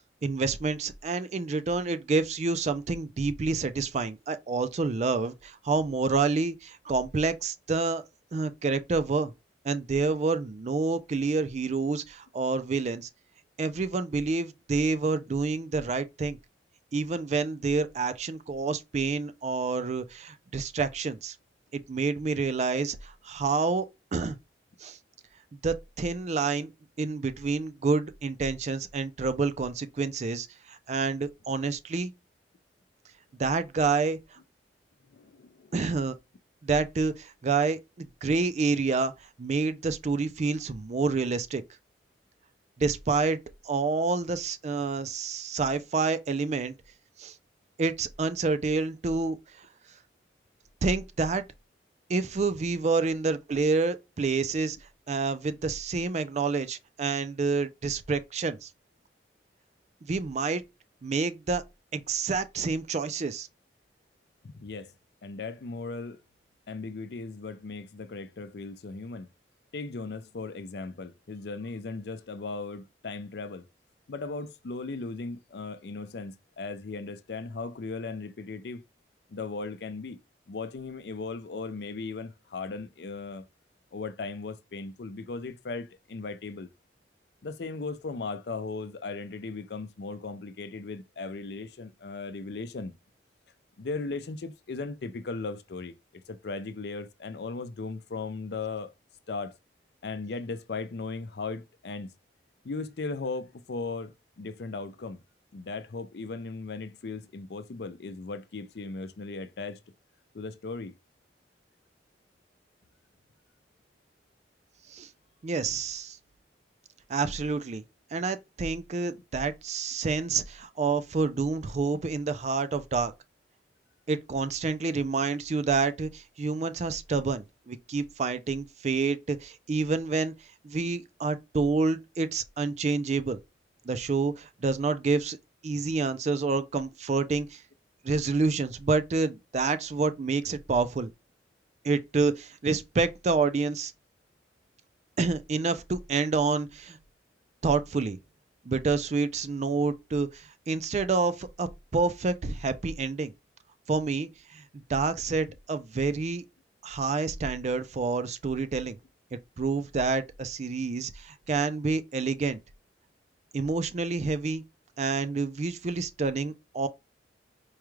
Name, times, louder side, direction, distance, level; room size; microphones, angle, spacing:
voice 1, 0.2-8.0 8.3-9.3 9.6-13.1 13.6-16.4 16.9-21.4 21.7-23.9 24.1-24.4 24.8-25.0 25.6-26.7 27.0-32.1 33.4-34.2 35.7-36.2 36.6-39.1 39.4-41.6 42.8-43.4 43.6-46.7 47.2-47.3 47.8-49.4 50.8-51.4 52.1-54.8 55.1-58.7 60.1-60.6 61.0-61.6 61.9-63.5 114.9-115.1 115.4-116.2 117.1-117.8 118.1-123.1 124.1-130.3 130.6-133.4 133.9-135.4 135.6-137.6 138.0-141.1 141.8-143.9 145.2-147.0 147.6-148.2 148.7-153.3 153.9-154.6 154.9-156.4 156.8-159.0 159.6-162.6 163.5-164.6 165.0-166.9, right 4 dB, 40° right, 0.4 m, -28 dB
voice 2, 35.1-35.8 64.4-64.9 65.2-66.2 66.7-69.3 69.7-73.7 74.1-78.8 79.3-80.2 80.5-83.4 83.9-86.7 87.4-92.9 93.8-95.9 96.3-98.9 99.3-99.6 100.0-102.1 102.6-105.2 105.5-109.8 110.3-111.0, left 3 dB, 65° left, 0.5 m, -37 dB
4.7 x 2.3 x 3.1 m
head